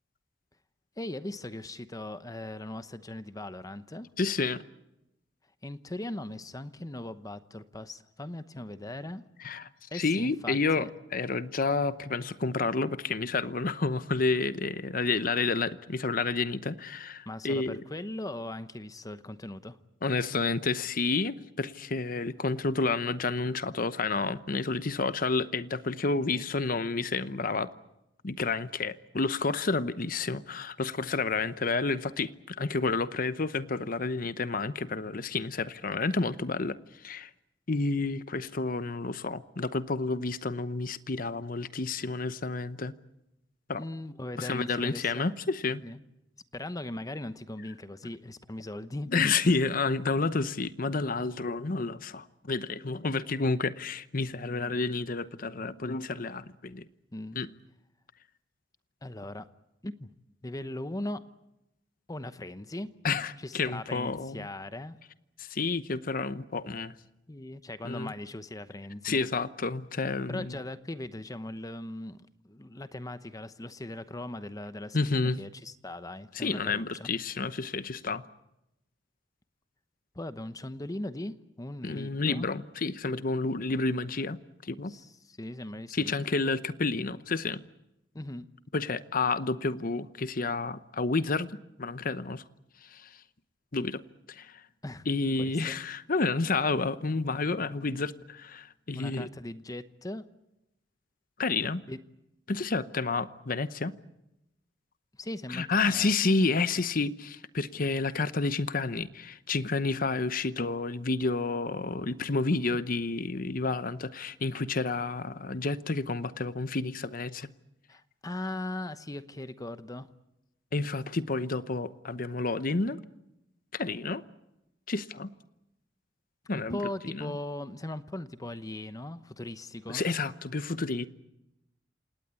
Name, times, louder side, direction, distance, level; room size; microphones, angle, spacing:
voice 1, 1.0-4.1 5.6-9.2 9.9-10.9 17.3-19.8 26.3-26.4 43.8-45.3 45.8-46.0 46.5-49.3 57.1-57.4 59.0-59.5 59.8-60.1 60.4-61.2 62.1-62.9 63.4-65.0 67.3-69.3 70.3-77.1 80.1-82.5 83.7-83.8 84.9-86.2 88.1-88.5 94.8-95.1 95.4-95.8 98.9-100.3 101.9-102.0 105.2-106.1 117.9-120.1 126.5-130.0, left 1 dB, 20° left, 0.9 m, -39 dB
voice 2, 4.2-4.6 9.4-9.7 9.9-17.8 20.0-27.7 28.2-37.3 37.7-42.9 43.7-43.8 44.4-45.8 49.1-56.9 57.3-57.5 63.0-64.5 65.4-66.9 67.8-68.1 69.0-70.5 74.9-75.4 76.3-78.2 81.8-84.9 85.9-87.6 88.7-92.4 92.8-93.1 93.7-94.0 94.3-94.6 95.1-99.3 101.4-101.8 102.5-103.9 105.5-117.5 120.7-123.0 123.7-124.2 124.9-125.3 126.5-127.3 129.9-131.1, left 3 dB, 50° left, 0.9 m, -30 dB
28.0 x 18.5 x 8.4 m
head